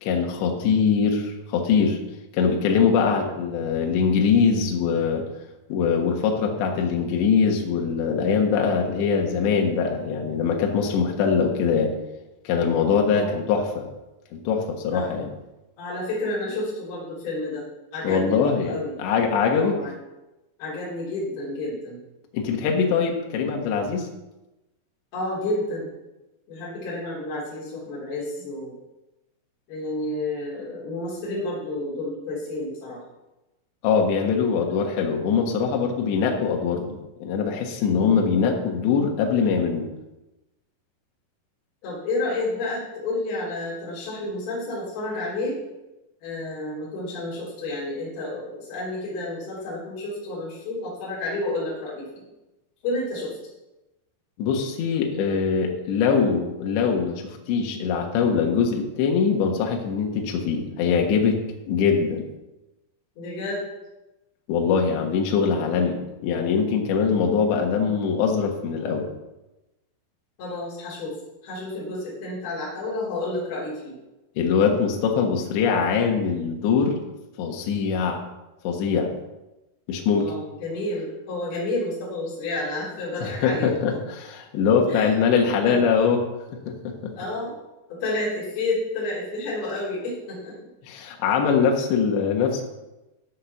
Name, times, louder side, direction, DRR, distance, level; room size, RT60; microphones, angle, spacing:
voice 1, 0.0-2.0 2.3-5.3 5.7-11.9 12.5-13.9 14.3-15.3 18.0-19.8 22.3-24.1 33.8-39.9 54.4-61.4 61.7-62.2 64.5-69.1 74.4-77.0 77.4-78.2 78.6-79.1 79.9-80.3 83.2-86.3 86.7-87.1 90.9-92.6, left 6 dB, 75° left, 1 dB, 3.5 m, -22 dB
voice 2, 13.1-13.5 14.9-15.1 15.8-17.6 17.9-19.0 19.5-19.9 20.6-22.0 25.1-25.9 26.5-28.8 29.7-33.0 41.8-45.6 46.2-52.2 52.8-53.4 63.2-63.6 70.4-71.2 71.4-74.0 80.2-84.0 84.8-85.1 85.4-85.8 87.2-87.5 87.9-90.6, left 2 dB, 55° left, -7 dB, 5.4 m, -30 dB
14.5 x 6.8 x 5.9 m, 1.0 s
omnidirectional pair, 5.4 m